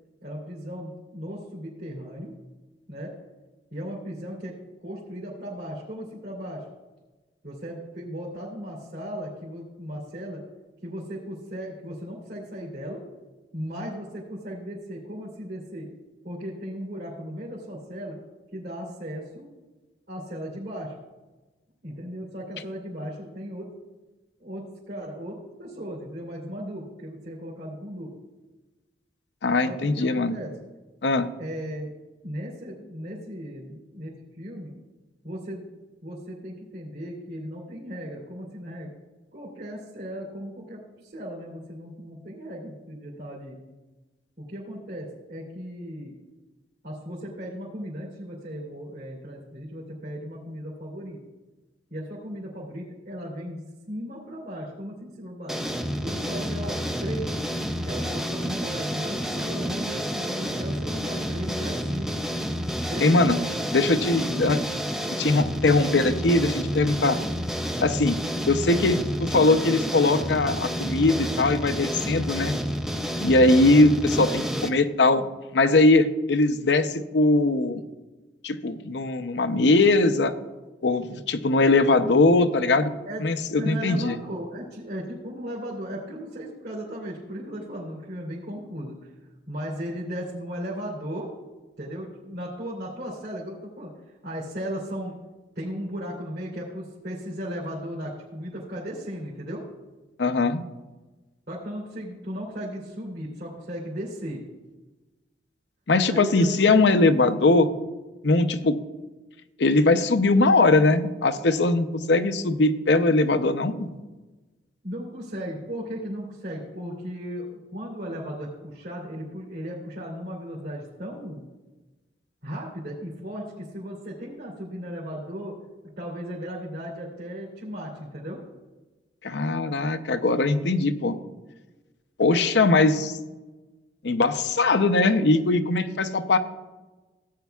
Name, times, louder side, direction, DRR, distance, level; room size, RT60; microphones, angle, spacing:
voice 1, 0.2-2.3 2.9-3.1 3.7-6.6 7.4-10.4 10.8-13.0 13.5-15.9 16.2-18.2 18.5-19.4 20.1-20.9 21.8-23.7 24.4-28.1 29.6-30.5 31.4-31.9 32.2-34.7 35.2-35.7 36.0-38.9 39.3-43.5 44.4-46.2 46.8-51.2 51.9-55.5 56.0-57.3 57.8-62.1 62.8-63.7 64.3-64.4 83.0-83.2 83.5-88.9 89.5-91.3 91.8-93.9 94.2-95.2 95.5-99.6 101.5-104.4 106.0-106.6 114.8-121.4 122.4-125.6 126.0-128.4, equal, 60° right, -7 dB, 2.9 m, -36 dB
voice 2, 29.4-30.4 31.0-31.3 63.0-63.4 63.7-64.6 65.2-67.2 67.8-68.2 68.5-72.5 73.2-75.3 75.5-77.8 78.4-80.3 80.8-82.9 83.2-84.2 100.2-100.6 105.9-107.7 108.2-108.8 109.6-113.9 129.2-131.2 132.2-133.2 134.0-136.4, left 2 dB, 75° left, 10 dB, 0.6 m, -21 dB
sound 1, 55.5-74.7, equal, 5° right, 0.5 m, -29 dB
17.0 x 9.1 x 2.3 m, 1.2 s
head